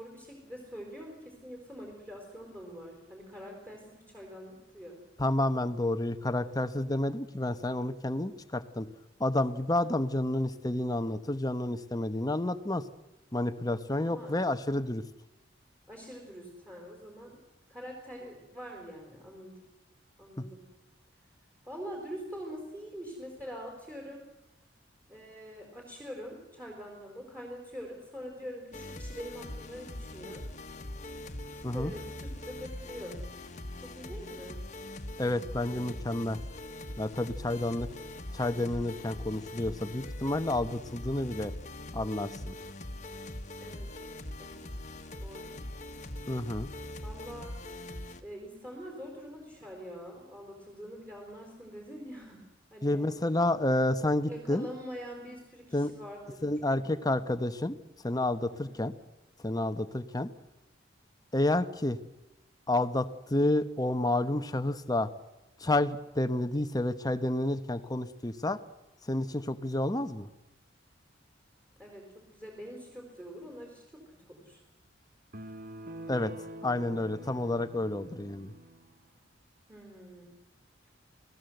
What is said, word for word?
doğru bir şekilde söylüyor mu kesin, yoksa manipülasyon da mı var? Hani karaktersiz bir çaydanlık diyor. Tamamen doğruyu. Karaktersiz demedim ki ben, sen onu kendin çıkarttın. Adam gibi adam, canının istediğini anlatır, canının istemediğini anlatmaz. Manipülasyon yok ha. Ve aşırı dürüst. Aşırı dürüst, ha o zaman karakter var yani, anladım. Anladım. Vallahi dürüst olması iyiymiş. Mesela atıyorum, e, açıyorum çaydanlığımı, kaynatıyorum. Sonra diyorum ki şu kişi benim hakkında ne düşünüyor? Hı hı. Çok iyi değil mi? Evet, bence mükemmel. Ya tabii çaydanlık, çay demlenirken konuşuluyorsa büyük ihtimalle aldatıldığını bile anlarsın. Hı hı. Ama e, insanlar zor duruma düşer ya. Aldatıldığını bile anlarsın dedin ya. Hani ya mesela e, sen gittin. Yakalanmayan bir sürü kişi sen, vardır. Senin erkek arkadaşın seni aldatırken, seni aldatırken eğer ki aldattığı o malum şahısla çay demlediyse ve çay demlenirken konuştuysa senin için çok güzel olmaz mı? Evet, çok güzel. Benim için çok güzel olur. Onlar için çok kötü olur. Evet, aynen öyle. Tam olarak öyle olur yani. Hmm.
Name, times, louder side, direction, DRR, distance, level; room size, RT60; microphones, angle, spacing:
voice 1, 0.0-5.0 14.0-14.3 15.9-17.4 17.7-19.6 20.2-20.6 21.6-24.2 25.1-30.4 31.7-33.2 33.8-34.6 43.6-43.9 44.4-44.6 45.2-45.6 47.0-47.5 48.2-52.4 52.7-53.1 54.2-57.2 58.5-58.9 71.8-74.6 79.7-80.3, equal, 15° right, 0 dB, 4.5 m, -44 dB
voice 2, 5.2-8.9 9.2-12.8 13.3-15.0 20.4-20.5 31.6-31.9 35.2-36.4 37.0-37.9 38.3-41.5 41.9-42.5 46.3-46.7 52.8-54.7 55.7-55.9 56.4-57.8 58.0-58.9 59.4-60.3 61.3-62.0 62.7-65.1 65.6-68.6 69.1-70.3 76.1-76.3 76.6-78.5, left 1 dB, 20° left, 10 dB, 1.1 m, -30 dB
sound 1, 28.7-48.2, left 1 dB, 40° left, 1.6 m, -42 dB
sound 2, 75.3-78.9, right 1 dB, 50° right, 1.3 m, -45 dB
28.5 x 17.5 x 8.0 m, 1.0 s
head